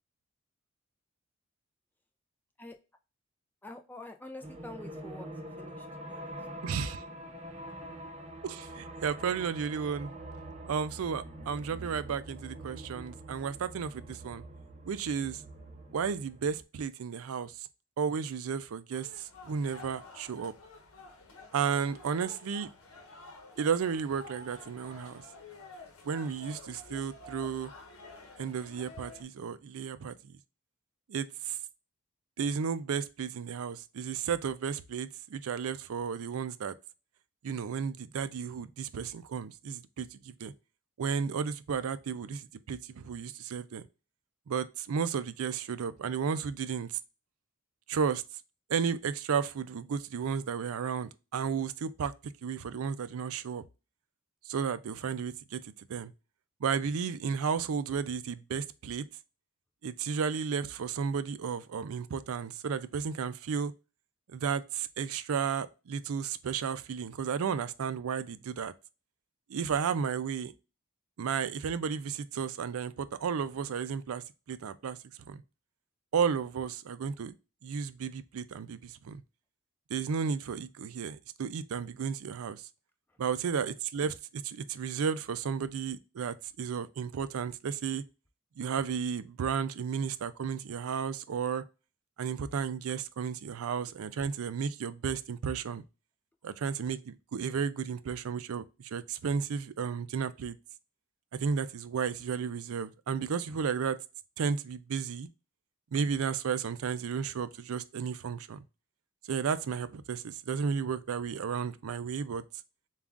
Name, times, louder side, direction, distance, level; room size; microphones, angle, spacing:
voice 1, 3.6-5.3 5.6-6.3, left 2 dB, 10° left, 0.3 m, -46 dB
sound 1, 4.4-16.6, right 1 dB, 30° right, 0.7 m, -45 dB
voice 2, 6.6-7.0 8.4-10.1 10.7-14.4 14.9-15.4 15.9-17.7 18.0-20.5 21.5-22.7 23.6-25.2 26.0-27.7 28.4-30.4 31.1-31.6 32.4-36.7 37.4-40.5 41.0-43.8 44.5-46.9 47.9-48.2 48.7-53.6 54.5-55.6 55.9-56.1 56.6-59.1 59.8-63.7 64.3-68.7 69.5-70.5 71.2-75.0 75.3-75.4 76.1-77.3 77.6-79.2 79.9-82.6 83.2-88.0 88.6-91.6 92.2-95.8 96.4-100.6 101.3-104.0 104.4-105.3 105.9-108.6 109.3-112.4, right 6 dB, 80° right, 0.4 m, -33 dB
sound 2, 18.9-29.2, left 3 dB, 80° left, 0.9 m, -50 dB
7.0 x 2.4 x 2.4 m
head